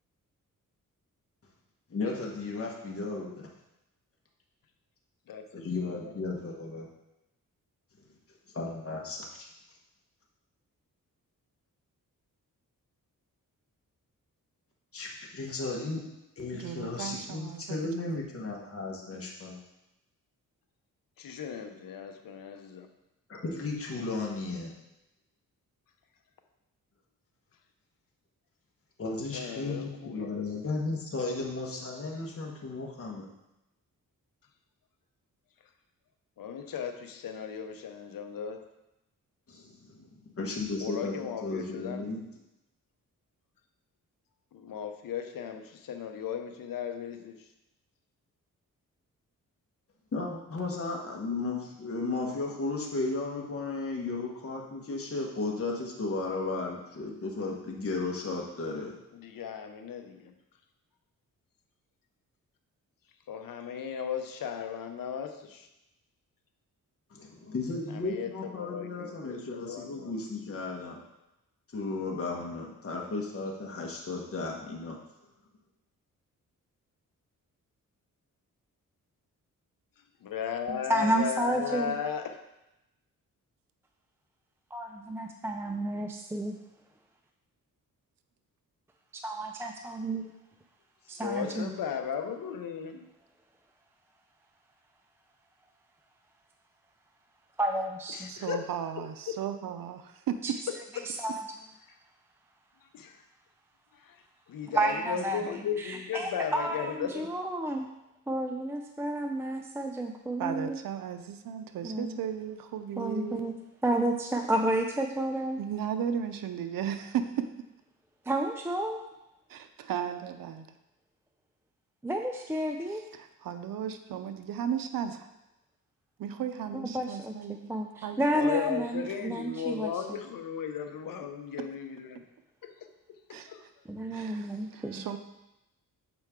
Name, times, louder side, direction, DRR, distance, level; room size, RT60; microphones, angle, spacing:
voice 1, 1.9-3.5 5.5-6.9 8.5-9.5 14.9-16.0 16.4-19.6 23.3-24.7 29.0-33.3 39.5-40.1 40.3-42.3 50.1-58.9 67.1-71.0 71.7-75.0, left 3 dB, 40° left, -1 dB, 1.3 m, -35 dB
voice 2, 5.3-5.7 6.0-6.1 21.2-22.9 29.3-30.5 36.4-38.6 40.8-42.1 44.5-47.4 59.1-60.3 63.3-65.7 67.9-70.2 80.2-82.4 91.2-93.0 98.1-98.7 99.0-99.4 101.0-101.1 102.9-103.2 103.9-104.1 104.5-107.3 128.3-132.2 132.6-132.7 133.5-133.6, left 7 dB, 75° left, 6 dB, 0.8 m, -36 dB
voice 3, 16.5-18.2 98.3-100.4 110.4-113.6 115.6-117.5 119.5-120.7 123.1-125.3 126.2-127.7 128.0-128.2 133.3-133.5 134.1-135.2, right 8 dB, 80° right, 8 dB, 0.6 m, -35 dB
voice 4, 80.7-81.9 84.7-86.5 89.1-90.3 91.1-91.7 97.6-98.3 100.4-100.5 101.0-101.4 104.7-105.5 105.8-107.9 108.3-110.7 111.8-112.2 113.0-113.5 113.8-115.6 118.3-119.0 122.0-123.0 126.7-127.3 127.7-130.2 133.9-135.1, right 1 dB, 5° right, 3 dB, 0.4 m, -31 dB
6.9 x 4.4 x 3.6 m, 0.91 s
cardioid pair, 85°, 34 cm